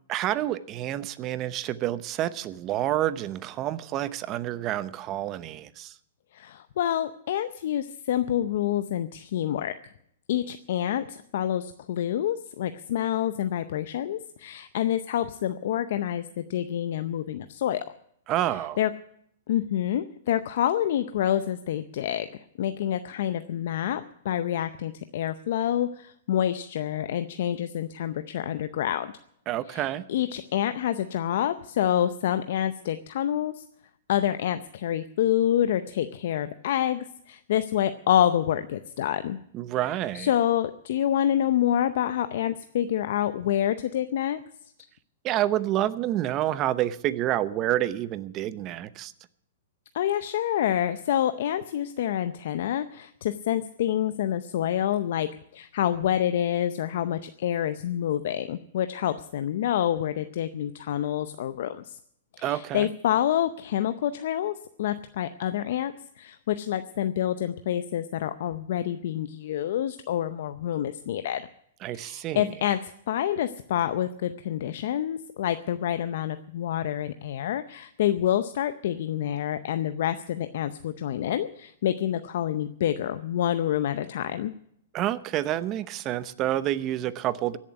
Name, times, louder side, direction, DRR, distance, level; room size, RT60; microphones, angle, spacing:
voice 1, 0.1-5.9 18.3-18.8 29.5-30.0 39.5-40.3 45.2-49.1 62.4-62.9 71.8-72.5 84.9-87.6, right 13 dB, 30° right, 15 dB, 0.8 m, -28 dB
voice 2, 6.3-9.9 10.3-17.8 18.8-18.9 19.5-22.3 22.6-29.1 29.7-33.6 34.1-39.4 40.1-44.4 49.9-62.0 62.3-71.4 71.9-84.5, left 11 dB, 60° left, 11 dB, 0.7 m, -27 dB
16.0 x 7.4 x 9.5 m, 0.71 s
hypercardioid pair, 150°, 0 cm